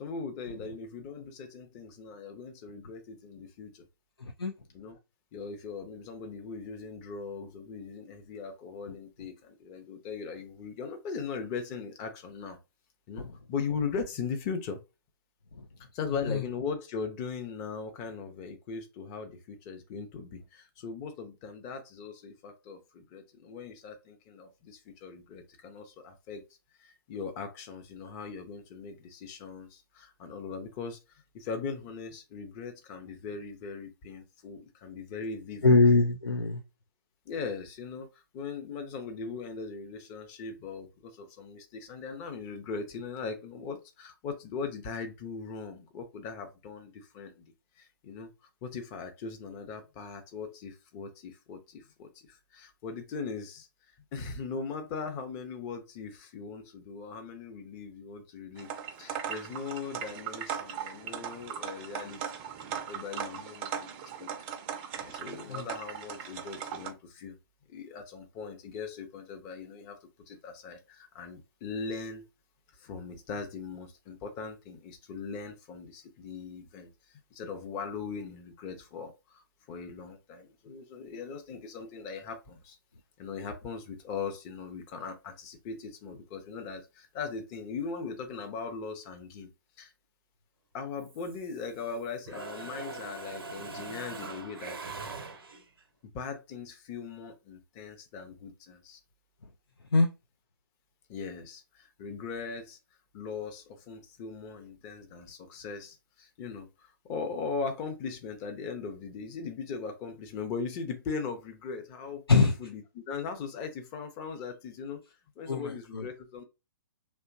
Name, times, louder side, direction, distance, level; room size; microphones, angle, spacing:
voice 1, 0.0-3.8 4.7-5.0 5.3-12.6 13.1-14.8 15.9-26.4 26.8-31.0 31.3-35.8 37.3-47.4 47.8-48.3 48.6-53.7 54.1-58.7 59.0-62.2 62.9-64.3 64.9-67.4 67.7-70.0 70.3-72.3 72.8-76.9 77.3-82.8 83.2-89.5 89.8-89.9 90.7-94.8 95.0-95.2 96.0-99.0 101.1-102.8 103.1-115.0 115.4-116.4, left 5 dB, 25° left, 0.6 m, -39 dB
voice 2, 4.2-4.5 13.1-13.3 15.6-15.7 16.3-16.4 35.6-36.6 65.5-65.7 99.9-100.1 112.3-112.5 115.5-116.1, left 3 dB, 85° left, 0.4 m, -23 dB
sound 1, 58.6-66.9, right 8 dB, 25° right, 0.4 m, -38 dB
Mechanisms, 91.0-92.0 92.3-95.8, right 3 dB, 75° right, 0.6 m, -42 dB
2.8 x 2.2 x 2.6 m
figure-of-eight pair, 130°, 12 cm